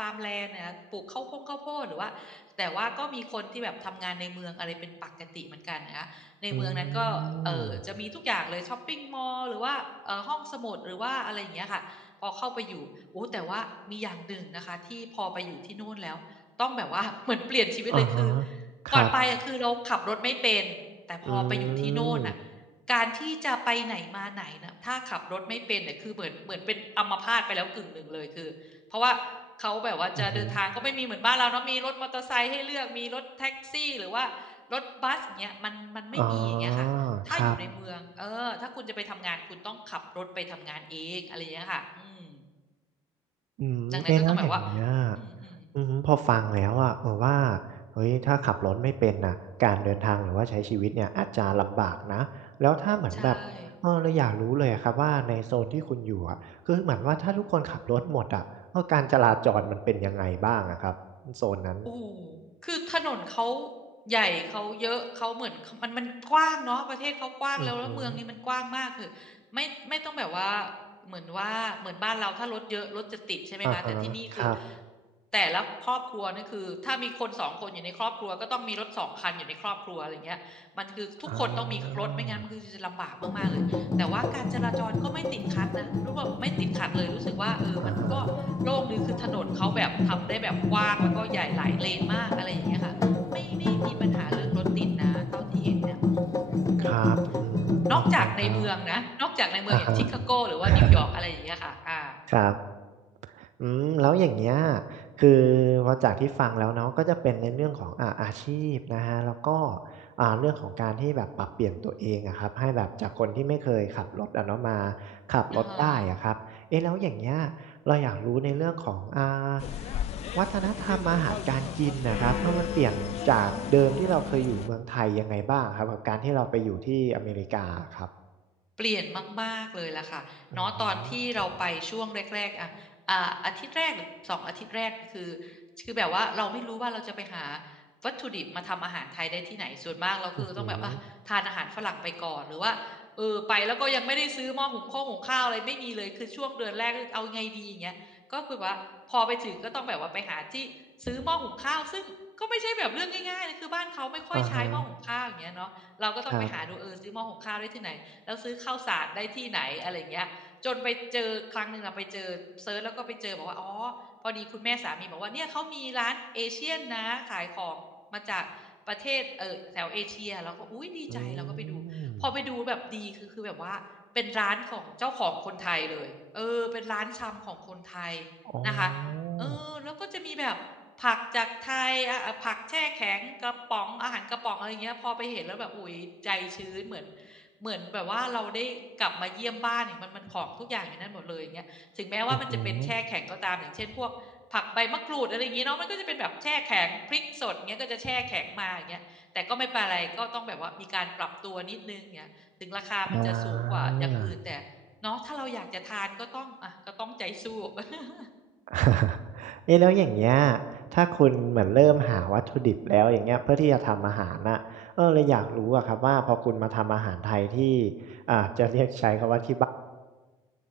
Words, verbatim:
ฟาร์มแลนด์เนี่ยปลูกข้าวโพงข้าวโพดหรือว่าแต่ว่าก็มีคนที่แบบทำงานในเมืองอะไรเป็นปกติเหมือนกันนะคะในอืเมืองนั้นก็เอ่อมจะมีทุกอย่างเลยช็อปปิงมอลล์หรือว่าเอ่อห้องสมุดหรือว่าอะไรอย่างเงี้ยค่ะพอเข้าไปอยู่โอ้แต่ว่ามีอย่างหนึ่งนะคะที่พอไปอยู่ที่นู่นแล้วต้องแบบว่าเหมือนเปลี่ยนชีวิตอะฮะเลยคือครับก่อนไปอะคือเราขับรถไม่เป็นแต่พอือไปอยู่ที่โน่นน่ะมการที่จะไปไหนมาไหนน่ะถ้าขับรถไม่เป็นเนี่ยคือเหมือนเหมือนเป็นอัมพาตไปแล้วกึ่งหนึ่งเลยคือ เพราะว่าเขาแบบว่าจะอือฮึเดินทางก็ไม่มีเหมือนบ้านเราเนาะมีรถมอเตอร์ไซค์ให้เลือกมีรถแท็กซี่หรือว่ารถบัสอย่างเงี้ยมันมันไม่อ๋อมีอย่างเงี้ยค่ะถ้าอยู่ในครับ เมืองเออถ้าคุณจะไปทำงานคุณต้องขับรถไปทำงานเองอะไรอย่างเงี้ยค่ะอืมอืมดังนั้นเอ๊ะแล้วก็ต้องแบบว่าอย่างเงี้ยอืมๆอือฮึพอฟังแล้วอะเออว่าเฮ้ยถ้าขับรถไม่เป็นน่ะการเดินทางหรือว่าใช้ชีวิตเนี่ยอาจจะลำบากนะแล้วถ้าเหมือนใช่แบบเออเราอยากรู้เลยอะครับว่าในโซนที่คุณอยู่อะคือเหมือนว่าถ้าทุกคนขับรถหมดอะเออการจราจรมันเป็นยังไงบ้างอะครับโซนนั้นโอ้โฮคือถนนเขาใหญ่เขาเยอะเขาเหมือนขมันมันกว้างเนาะประเทศเขากว้างแล้วแล้วอือฮึเมืองนี้มันกว้างมากคือไม่ไม่ต้องแบบว่าเหมือนว่าเหมือนบ้านเราถ้ารถเยอะรถจะติดใช่ไหมคะแต่อะฮะที่นี่คือครับแต่ละครอบครัวนี่คือถ้ามีคนสองคนอยู่ในครอบครัวก็ต้องมีรถสองคันอยู่ในครอบครัวอะไรอย่างเงี้ยมันคือทุกอ๋คนต้องมีรถอไม่งั้นมันคือจะลำบากมากๆเลยแต่ว่าการจราจรก็ไม่ติดขัดนะรู้แบบไม่ติดขัดเลยรู้สึกว่าเออมันก็ โล่งดีคือถนนเขาแบบทำได้แบบกว้างแล้วก็ใหญ่หลายเลนมากอะไรอย่างเงี้ยค่ะไม่ไม่มีปัญหาเรื่องรถติดนะเท่าที่เห็นเนี่ยอืมครับอืมพนอกจากในอฟังแล้วเมืองนะนอกจากในเมืองอย่าง อะฮะ Chicago หรือว่านิวยอร์กอะไรอย่างเงี้ยค่ะอาครับ อืมแล้วอย่างเงี้ยคือพอจากที่ฟังแล้วเนาะก็จะเป็นในเรื่องของอ่าอาชีพนะครับแล้วก็อ่าเรื่องของการที่แบบปรับเปลี่ยนตัวเองอะครับให้แบบจากคนที่ไม่เคยขับรถอะเนาะมาขับรอะฮะถได้อะครับเอ๊ะแล้วอย่างเงี้ยเราอยากรู้ในเรื่องของอ่าวัฒนธรรมอาหารการกินน่ะครับเออมันเปลี่ยนจากเดิมที่เราเคยอยู่เมืองไทยยังไงบ้างอะครับกับการที่เราไปอยู่ที่อเมริกาอะครับเปลี่ยนมากๆเลยล่ะค่ะเนาะตอือฮึอนที่เราไปช่วงแรกๆอะอ่าอาทิตย์แรกหรือสองอาทิตย์แรกคือคือแบบว่าเราไม่รู้ว่าเราจะไปหาวัตถุดิบมาทำอาหารไทยได้ที่ไหนส่วนมากเราอือฮึคือต้องแบบอะทานอาหารฝรั่งไปก่อนหรือว่า เออไปแล้วก็ยังไม่ได้ซื้อหม้อหุงข้งหุงข้าวอะไรไม่มีเลยคือช่วงเดือนแรกก็เอาไงดีอย่างเงี้ยก็คือแบบว่าพอไปถึงก็ต้องแบบว่าไปหาที่ซื้อหม้อหุงข้าวซึ่งก็ไม่ใช่แบบเรื่องง่ายๆนะคือบ้านเขาไม่ค่อยใช้อะฮะหม้อหุงข้าวอย่างเงี้ยเนาะเราก็ต้องไปหาครับดูเออซื้อหม้อหุงข้าวได้ที่ไหนแล้วซื้อข้าวสารได้ที่ไหนอะไรอย่างเงี้ยจนไปเจอครั้งหนึ่งอะไปเจอเซิร์ชแล้วก็ไปเจอบอกว่าอ๋อพอดีคุณแม่สามีบอกว่าเนี่ยเขามีร้านเอเชียนนะขายของมาจากประเทศเอ่อแถวเอเชียเราก็อุ๊ยดีอืใจเราก็ไปดู พอไปมดูแบบดีคือคือแบบว่าเป็นร้านของเจ้าของคนไทยเลยเออเป็นร้านชำของคนไทยอ๋นะคะอเออแล้วก็จะมีแบบผักจากไทยอาอ่าผักแช่แข็งกระป๋องอาหารกระป๋องอะไรอย่างเงี้ยพอไปเห็นแล้วแบบอุ๊ยใจชื้นเหมือนเหมือนแบบว่าเราได้กลับมาเยี่ยมบ้านอย่างมันมันของทุกอย่างอยู่นั่นหมดเลยอย่างเงี้ยถึงแม้ว่ามันจะอือฮึเป็นแช่แข็งก็ตามอย่างเช่นพวกผักใบมะกรูดอะไรอย่างงี้เนาะมันก็จะเป็นแบบแช่แข็งพริกสดอย่างเงี้ยก็จะแช่แข็งมาอย่างเงี้ยแต่ก็ไม่เป็นไรก็ต้องแบบว่ามีการปรับตัวนิดหนึ่งเงี้ย ถึงราคามันอาจะสูงกว่าอย่างอื่นแต่เนาะถ้าเราอยากจะทานก็ต้องอะก็ต้องใจสู้ เอ๊ะแล้วอย่างเงี้ยถ้าคุณเหมือนเริ่มหาวัตถุดิบแล้วอย่างเงี้ยเพื่อที่จะทำอาหารน่ะเออเลยอยากรู้อะครับว่าพอคุณมาทำอาหารไทยที่อ่าจะเรียกใช้คำว่าที่บ้าน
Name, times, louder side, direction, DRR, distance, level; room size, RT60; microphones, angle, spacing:
voice 1, 0.0-12.9 13.1-16.2 16.6-18.3 18.9-20.8 21.1-22.3 22.9-28.5 28.9-29.2 29.6-36.9 37.3-42.4 43.9-44.6 45.2-45.7 53.2-53.7 61.9-63.7 64.1-70.7 71.0-74.5 75.3-96.3 97.8-102.2 115.5-116.0 124.3-124.5 128.8-135.6 135.8-148.8 149.1-150.7 151.0-152.1 152.4-160.3 160.6-163.9 164.2-167.8 168.1-168.4 168.9-173.8 174.2-178.2 178.6-178.9 179.4-180.6 181.0-194.1 194.5-202.3 202.6-204.6 205.0-208.3, equal, 5° left, 5 dB, 2.2 m, -33 dB
voice 2, 6.5-7.7 17.9-18.4 18.8-19.1 21.3-22.3 30.2-30.6 36.1-37.6 43.6-45.2 45.7-53.4 53.8-60.9 61.2-61.9 67.6-68.2 73.6-74.6 81.3-82.4 87.4-87.5 87.8-88.3 93.6-94.6 96.8-98.7 99.7-100.1 100.6-101.0 102.3-102.6 103.2-120.0 120.4-128.1 130.5-130.6 140.6-141.0 154.3-154.8 156.3-156.5 171.1-172.2 178.5-179.6 192.5-192.9 203.1-204.3 208.7-219.6, right 12 dB, 55° right, 13 dB, 0.5 m, -26 dB
sound 1, 83.2-98.2, left 3 dB, 25° left, 1.0 m, -28 dB
sound 2, 119.6-124.7, left 10 dB, 50° left, 0.4 m, -34 dB
20.0 x 7.1 x 5.7 m, 1.3 s
hypercardioid pair, 55°, 14 cm